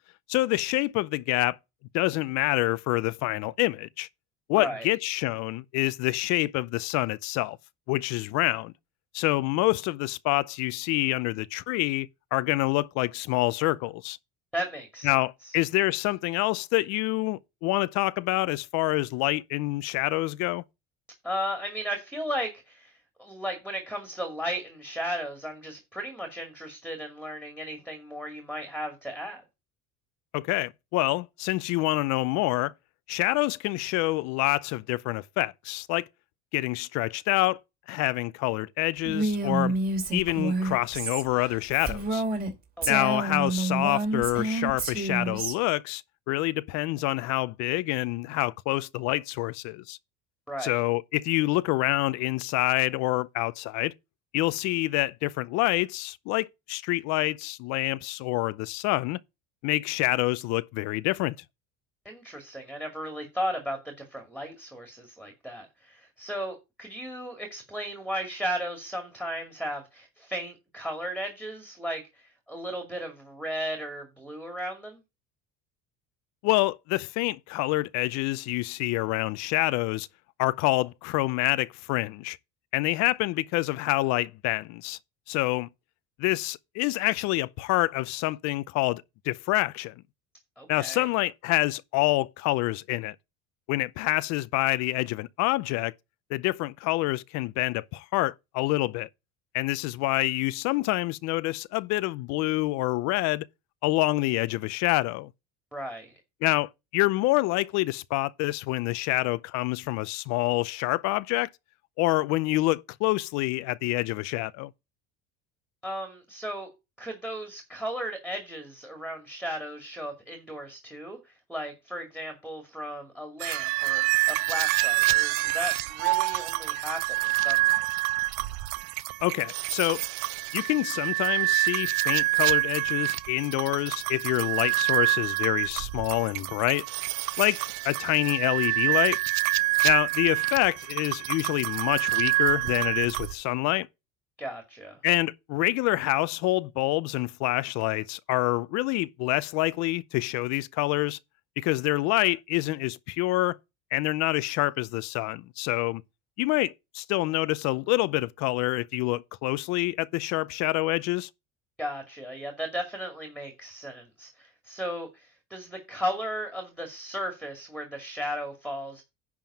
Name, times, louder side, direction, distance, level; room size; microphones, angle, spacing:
voice 1, 0.3-1.6 1.9-4.1 4.5-7.6 7.9-8.7 9.1-14.2 15.0-20.6 30.3-32.7 33.1-36.1 36.5-37.6 37.9-39.8 40.1-42.2 42.9-46.0 46.3-50.0 50.6-53.9 54.3-59.2 59.6-61.3 76.4-80.1 80.4-82.4 82.7-85.0 85.3-85.7 86.2-89.9 90.7-93.1 93.7-95.9 96.3-99.1 99.5-103.5 103.8-105.3 106.4-111.5 112.0-114.7 129.2-130.0 130.5-136.8 137.4-139.2 139.8-143.9 145.0-151.2 151.6-153.6 153.9-156.0 156.4-161.3, left 20 dB, 65° left, 0.6 m, -27 dB
voice 2, 4.5-4.9 14.5-15.1 15.4-15.5 21.2-22.9 23.2-29.4 42.8-43.1 50.5-50.8 62.0-75.0 90.6-91.1 105.7-106.1 115.8-116.7 117.0-127.9 144.4-145.0 161.8-169.0, equal, ahead, 2.2 m, -35 dB
Female speech woman speaking, 39.0-42.5 42.8-45.5, right 2 dB, 30° right, 2.8 m, -28 dB
sound 1, 123.4-143.3, right 20 dB, 85° right, 0.6 m, -27 dB
10.5 x 3.7 x 7.3 m
cardioid pair, 140°, 29 cm